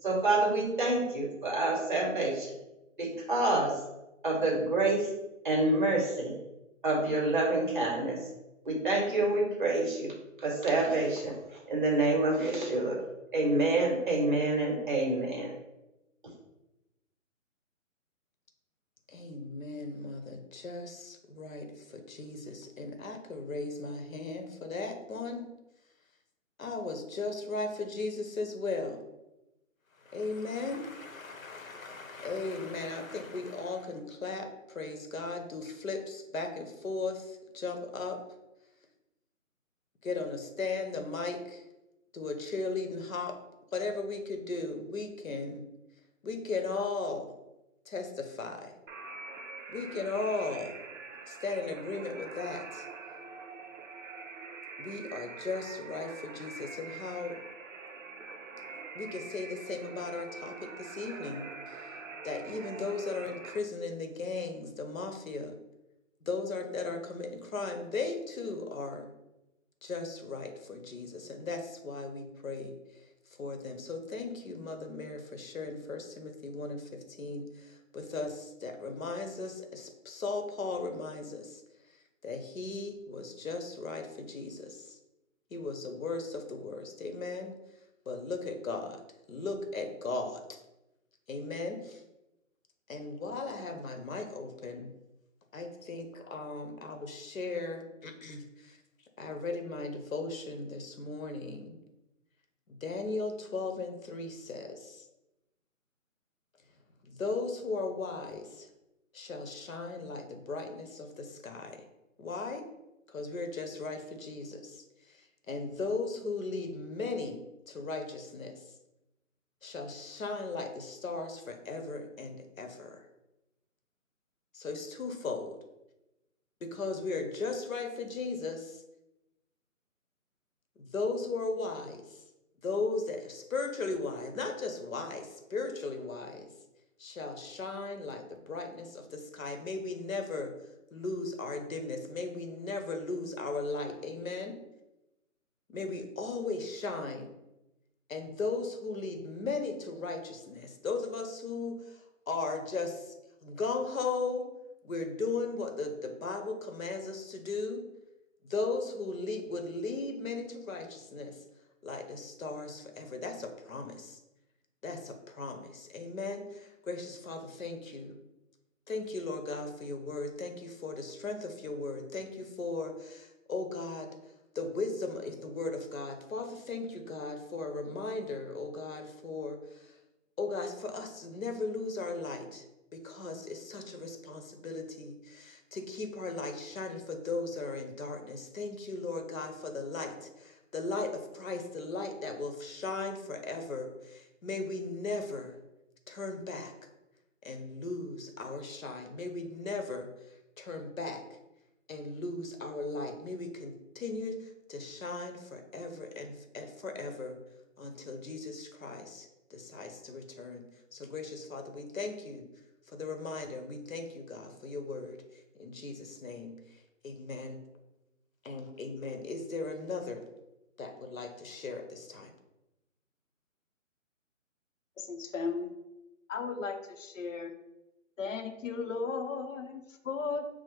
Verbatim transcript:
So, Father, we thank you for our salvation because of the grace and mercy of your loving kindness. We thank you and we praise you for salvation in the name of Yeshua. Amen, amen, and amen. Amen, Mother. Just right for Jesus. And I could raise my hand for that one. I was just right for Jesus as well. Amen. Amen. I think we all can clap, praise God, do flips back and forth, jump up, get on a stand, the mic, do a cheerleading hop, whatever we could do, we can, we can all testify. We can all stand in agreement with that. We are just right for Jesus, and how we can say the same about our topic this evening, that even those that are in prison, in the gangs, the mafia, those are that are committing crime, they too are just right for Jesus, and that's why we pray for them. So thank you, Mother Mary, for sharing First Timothy one and fifteen with us. That reminds us, as Saul Paul reminds us, that he was just right for Jesus. He was the worst of the worst. Amen. But look at God. Look at God. Amen. And while I have my mic open, I think um, I will share. I read in my devotion this morning, Daniel twelve and three says, "Those who are wise shall shine like the brightness of the sky." Why? Because we're just right for Jesus. "And those who lead many to righteousness shall shine like the stars forever and ever." So it's twofold. Because we are just right for Jesus, those who are wise, those that are spiritually wise, not just wise, spiritually wise, shall shine like the brightness of the sky. May we never lose our dimness. May we never lose our light. Amen. May we always shine. And those who lead many to righteousness, those of us who are just gung-ho, we're doing what the, the Bible commands us to do, those who lead, would lead many to righteousness like the stars forever. That's a promise. That's a promise. Amen. Gracious Father, thank you. Thank you, Lord God, for your word. Thank you for the strength of your word. Thank you for, oh God, the wisdom of the word of God. Father, thank you, God, for a reminder, oh God, for, oh God, for us to never lose our light, because it's such a responsibility to keep our light shining for those that are in darkness. Thank you, Lord God, for the light, the light of Christ, the light that will shine forever. May we never turn back and lose our shine. May we never turn back and lose our light. May we continue to shine forever and, and forever until Jesus Christ decides to return. So, gracious Father, we thank you for the reminder. We thank you, God, for your word. In Jesus' name, amen and amen. Is there another that would like to share at this time? Blessings, family. I would like to share, thank you, Lord, for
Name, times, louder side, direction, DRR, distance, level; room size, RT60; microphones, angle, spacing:
voice 1, 0.0-2.5 3.0-3.8 4.2-5.1 5.4-6.3 6.8-8.3 8.6-13.0 13.3-15.5 16.2-16.3, right 2 dB, 40° right, -1 dB, 1.1 m, -28 dB
voice 2, 19.1-25.5 25.8-25.9 26.6-29.0 29.9-38.2 40.0-41.7 42.1-43.4 43.7-45.6 46.2-47.3 47.8-48.8 49.7-50.8 51.3-52.9 54.8-57.4 58.9-62.0 62.2-65.6 66.2-69.1 69.8-85.0 85.5-90.6 91.3-92.0 92.9-94.9 95.5-101.8 102.7-105.1 106.7-108.7 109.1-111.9 112.2-112.7 113.1-118.8 119.6-123.1 124.5-125.6 126.6-128.8 130.8-132.3 132.6-136.6 137.0-144.6 145.7-147.3 148.1-153.2 153.4-154.5 154.8-157.9 158.4-164.2 164.8-168.2 168.9-180.0 180.4-182.7 182.9-195.6 196.1-196.9 197.4-201.4 201.9-207.4 207.8-212.5 212.8-217.6 218.4-220.3 220.8-222.3, left 3 dB, 90° left, 6 dB, 0.9 m, -37 dB
sound 1, 48.9-63.6, right 4 dB, 70° right, 0.7 m, -45 dB
voice 3, 225.0-225.7 226.3-227.5 228.2-230.5, left 5 dB, 70° left, 7 dB, 0.6 m, -35 dB
6.1 x 2.0 x 3.0 m, 0.95 s
hypercardioid pair, 170°, 40 cm